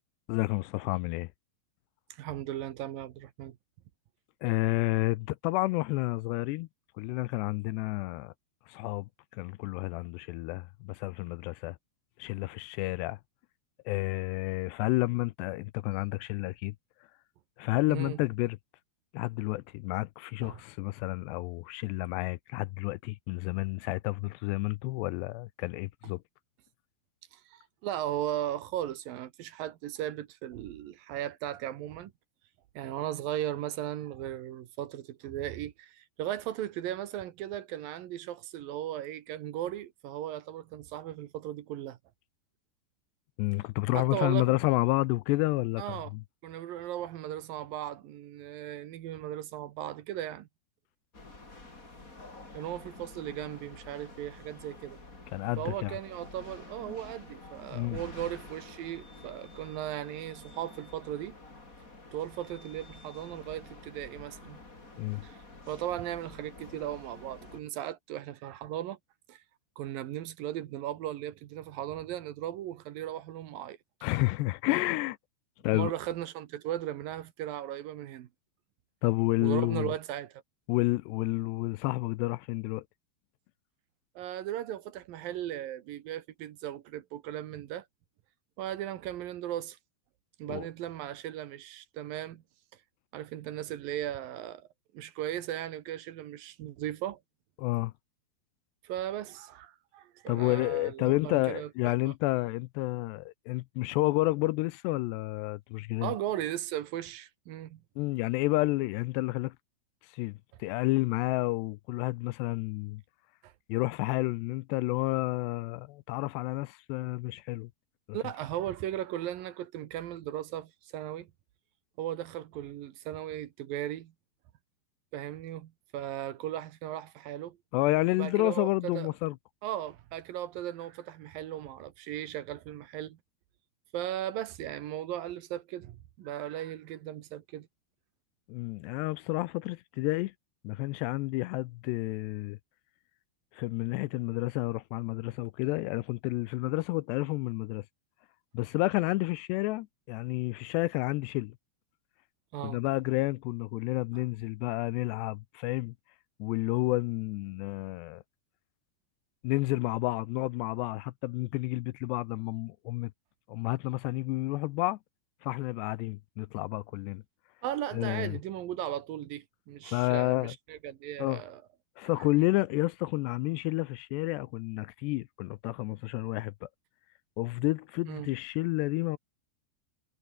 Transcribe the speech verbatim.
ازيك يا مصطفى عامل ايه؟ الحمد لله. انت عامل ايه يا عبد الرحمن؟ آه د- طبعا واحنا صغيرين كلنا كان عندنا اصحاب. كان كل واحد عنده شلة مثلا في المدرسة، شلة في الشارع. آه فهل لما انت انت كان عندك شلة اكيد، فهل لما انت امم كبرت لحد دلوقتي معاك في شخص مثلا او شلة معاك لحد دلوقتي من زمان، من ساعتها فضلتوا زي ما انتوا ولا كان ايه بالظبط؟ لا، هو خالص يعني مفيش حد ثابت في الحياة بتاعتي عموما. يعني وانا صغير مثلا غير فترة ابتدائي. لغاية فترة ابتدائي مثلا كده كان عندي شخص اللي هو ايه كان جاري، فهو يعتبر كان صاحبي في الفترة دي كلها. مم، كنتوا بتروحوا حتى مثلا والله. المدرسة مع بعض وكده ولا اه كان؟ كنا بنروح المدرسة مع بعض، ن- نيجي من المدرسة مع بعض كده يعني. كان هو في الفصل اللي جنبي، مش عارف ايه، حاجات زي كده. كان قدك فهو يعني؟ كان يعتبر اه هو قدي، مم. فهو جاري في وشي، فكنا يعني ايه صحاب في الفترة دي، طوال فترة اللي هي من الحضانة لغاية ابتدائي مثلا. مم. فطبعا نعمل حاجات كتير أوي مع بعض. كنا ساعات واحنا في الحضانة كنا بنمسك الواد ابن الأبلة اللي هي بتدينا في الحضانة دي، نضربه ونخليه يروح لهم معيط. طب. ومرة خدنا شنطة واد رميناها في ترعة قريبة من هنا، طب وضربنا وال... الواد ساعتها. وال... وال... وصاحبك ده راح فين دلوقتي؟ آه دلوقتي هو فاتح محل، آه، بيبيع فيه بيتزا وكريب وكلام من ده، وقاعدين مكملين دراسة. بعدين و... اتلم على شلة مش تمام. عارف انت الناس اللي هي مش كويسة يعني، وكده شلة مش نظيفة. اه. فبس. طب و... فانا اللي طب هو انت، بعد كده يعني طلعنا. انت انت انت مش هو جارك برضو لسه ولا انت مش اه جيران؟ جاري لسه في وش. مم. مم، يعني ايه بقى اللي... يعني انت اللي خلاك تس- تقلل معاه وكل واحد مثلا يروح في حاله، ان انت اللي هو تعرف على ناس مش حلو، ناس مش لا، هو كويسة. الفكرة كلها ان انا كنت مكمل دراسة في ثانوي. هو دخل كل ثانوي تجاري، فاهمني؟ فكل واحد فينا راح في حاله. اه، يعني بعد كده الدراسة هو برضو ابتدى مساركم. اه بعد كده هو ابتدى ان هو فتح محل وما اعرفش ايه، شغال في المحل. فبس يعني الموضوع قل بسبب كده، بقى قليل جدا بسبب كده. مم، انا بصراحة فترة ابتدائي ما كانش عندي حد في من ناحية المدرسة أروح مع المدرسة وكده، يعني كنت ال- في المدرسة كنت عارفهم من المدرسة. بس بقى كان عندي في الشارع، يعني في الشارع كان عندي شلة. كنا اه. بقى جيران، كنا كلنا بننزل بقى نلعب، فاهم؟ واللي هو ن... آه، ننزل مع بعض، نقعد مع بعض، حتى ممكن نيجي البيت لبعض لما أم أم- أمهاتنا مثلا يجوا يروحوا لبعض، فاحنا نبقى قاعدين نطلع بقى كلنا. اه لا، ده عادي، آه، دي موجودة على طول، دي ف مش مش حاجة دي. اه فكلنا يا اسطى كنا عاملين شلة في الشارع، كنا كتير، كنا بتاع خمستاشر واحد بقى. وفضلت فضلت مم. الشلة دي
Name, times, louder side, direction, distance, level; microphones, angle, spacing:
voice 1, 0.3-1.3 4.4-6.7 7.0-8.3 8.7-11.8 12.2-13.2 13.9-16.7 17.6-18.6 19.1-26.2 43.4-46.2 55.3-56.0 57.7-58.0 65.0-65.2 74.0-75.2 75.6-75.9 79.0-79.9 80.7-82.8 90.5-90.7 97.6-97.9 100.3-106.1 108.0-109.6 110.1-113.0 113.7-117.7 118.1-118.2 127.7-129.4 138.5-140.3 140.6-142.6 143.5-147.8 148.5-151.6 152.6-155.9 156.4-158.2 159.4-163.1 163.5-165.0 165.4-167.2 167.9-168.4 169.9-170.5 171.2-171.4 172.0-176.7 177.4-179.2, left 20 dB, 80° left, 2.7 m, -30 dB
voice 2, 2.1-3.6 17.9-18.2 20.4-20.6 27.3-32.1 32.7-42.0 44.0-44.5 45.8-46.1 46.4-50.5 52.5-55.0 55.6-61.4 62.1-64.6 65.2-65.4 65.7-69.0 69.3-69.4 69.8-73.8 75.7-78.3 79.4-80.4 84.2-87.9 88.6-89.8 90.4-92.4 93.1-94.7 94.9-97.2 98.8-102.1 106.0-107.8 113.4-113.5 118.1-121.3 122.0-124.1 125.1-127.6 128.2-129.1 129.6-133.2 133.9-137.7 152.5-152.8 167.6-171.6 178.1-178.3, right 12 dB, 65° right, 2.6 m, -37 dB
sound 1, 51.1-67.6, left 2 dB, 20° left, 4.8 m, -49 dB
omnidirectional pair, 5.0 m